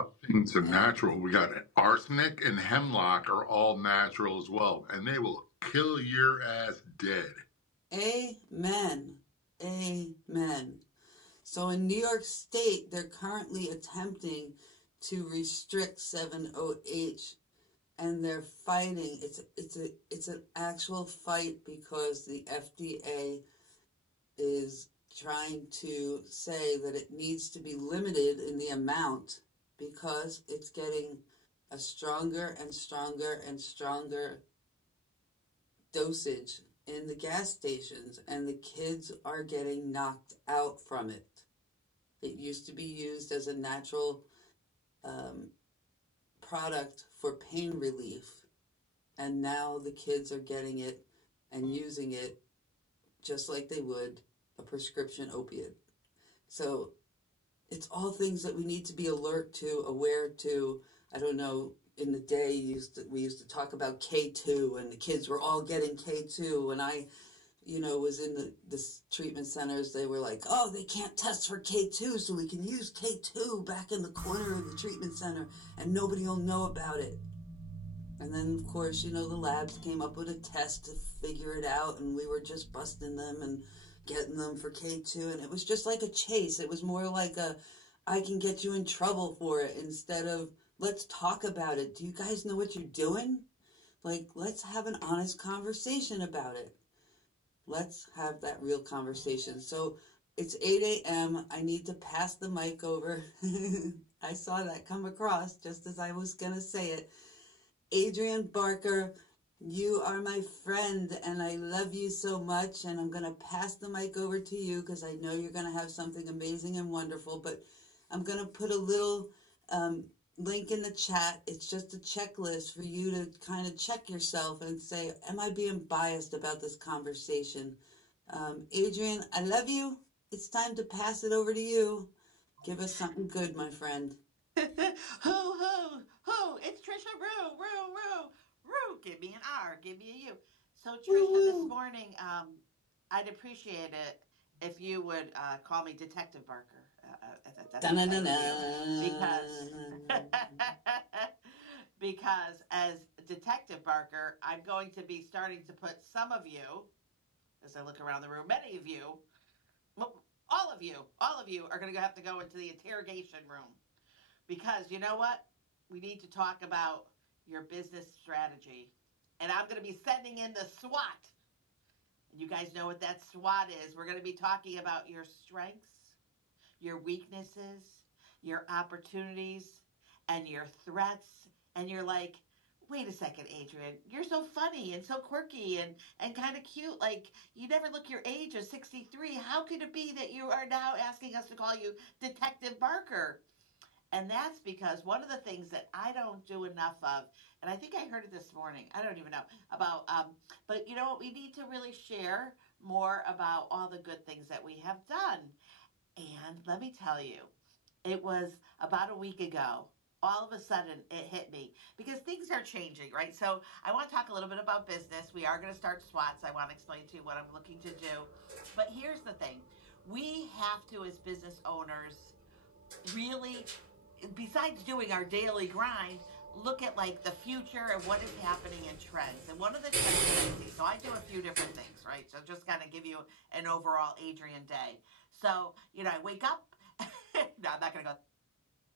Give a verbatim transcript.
things are natural. We got arsenic and hemlock are all natural as well, and they will kill your ass dead. Amen. Amen. So in New York State, they're currently attempting to restrict seven O H, and they're fighting. It's it's a it's an actual fight because the F D A is trying to say that it needs to be limited in the amount because it's getting a stronger and stronger and stronger dosage in the gas stations, and the kids are getting knocked out from it. It used to be used as a natural um, product for pain relief, and now the kids are getting it and using it just like they would a prescription opiate. So it's all things that we need to be alert to, aware to. I don't know, in the day used to, we used to talk about K two, and the kids were all getting K two. When I, you know, was in the this treatment centers, they were like, oh, they can't test for K two, so we can use K two back in the corner of the treatment center, and nobody will know about it. And then, of course, you know, the labs came up with a test to figure it out, and we were just busting them and getting them for K two, and it was just like a chase. It was more like a, I can get you in trouble for it, instead of, let's talk about it. Do you guys know what you're doing? Like, let's have an honest conversation about it. Let's have that real conversation. So it's eight a.m. I need to pass the mic over. I saw that come across just as I was going to say it. Adrienne Barker, you are my friend, and I love you so much, and I'm going to pass the mic over to you because I know you're going to have something amazing and wonderful, but I'm going to put a little um, link in the chat. It's just a checklist for you to kind of check yourself and say, am I being biased about this conversation? Um, Adrienne, I love you. It's time to pass it over to you. Give us something good, my friend. Ho, ho, ho, it's Trisha Rue, Rue, Rue, Rue. Give me an R, give me a U. So, Trisha, Woo-hoo. This morning, um, I'd appreciate it if you would uh, call me Detective Barker. Uh, that's because, because as Detective Barker, I'm going to be starting to put some of you, as I look around the room, many of you, all of you, all of you are going to have to go into the interrogation room. Because you know what? We need to talk about your business strategy. And I'm going to be sending in the SWAT. And you guys know what that SWAT is. We're going to be talking about your strengths, your weaknesses, your opportunities, and your threats. And you're like, wait a second, Adrienne, you're so funny and so quirky and, and kind of cute. Like, you never look your age of sixty-three. How could it be that you are now asking us to call you Detective Barker? And that's because one of the things that I don't do enough of, and I think I heard it this morning, I don't even know, about, um, but you know what, we need to really share more about all the good things that we have done. And let me tell you, it was about a week ago, all of a sudden it hit me, because things are changing, right? So I want to talk a little bit about business. We are going to start SWATs. I want to explain to you what I'm looking to do. But here's the thing. We have to, as business owners, really, besides doing our daily grind, look at like the future and what is happening in trends. And one of the trends that I see, so I do a few different things, right? So just kind of give you an overall Adrienne day. So, you know, I wake up. No, I'm not going to go.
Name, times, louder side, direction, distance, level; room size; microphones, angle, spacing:
voice 1, 0.0-7.4, left 4 dB, 65° left, 0.5 m, -29 dB
voice 2, 7.9-9.2 9.6-10.8 11.1-14.8 15.0-17.3 18.0-23.4 24.4-24.8 25.1-29.4 29.8-31.2 31.7-34.4 35.9-36.6 36.9-40.2 40.5-41.2 42.2-44.2 45.0-45.5 46.4-46.9 47.2-48.3 49.2-50.9 51.5-52.3 53.2-54.1 54.7-55.7 56.5-56.9 57.7-60.8 61.1-61.7 62.0-77.1 78.2-90.5 90.8-93.4 94.0-96.7 97.7-100.1 100.4-107.5 107.9-109.2 109.6-117.8 118.1-119.2 119.7-120.1 120.4-127.7 128.3-130.0 130.3-132.1 132.6-134.1 141.1-141.7 147.8-150.2, left 1 dB, 20° left, 0.8 m, -36 dB
sound 1, 74.2-84.8, right 2 dB, 10° right, 0.6 m, -46 dB
voice 3, 132.6-133.1 134.6-138.3 138.6-140.4 140.8-141.2 141.7-142.6 143.1-144.2 144.6-148.6 149.0-149.6 150.1-156.8 157.6-159.2 160.0-160.1 160.5-163.7 164.5-165.4 165.9-167.0 167.5-168.8 169.4-171.2 172.3-175.8 176.8-177.8 178.2-179.7 180.3-181.5 181.7-182.3 182.9-193.4 194.1-202.5 202.8-205.9 206.2-207.5 208.0-209.9 210.2-218.3 218.7-222.3 223.0-223.7 224.2-238.1, right 6 dB, 65° right, 0.6 m, -37 dB
Elevator Door Broken, 214.8-232.2, right 4 dB, 40° right, 0.9 m, -42 dB
2.5 x 2.0 x 3.8 m
head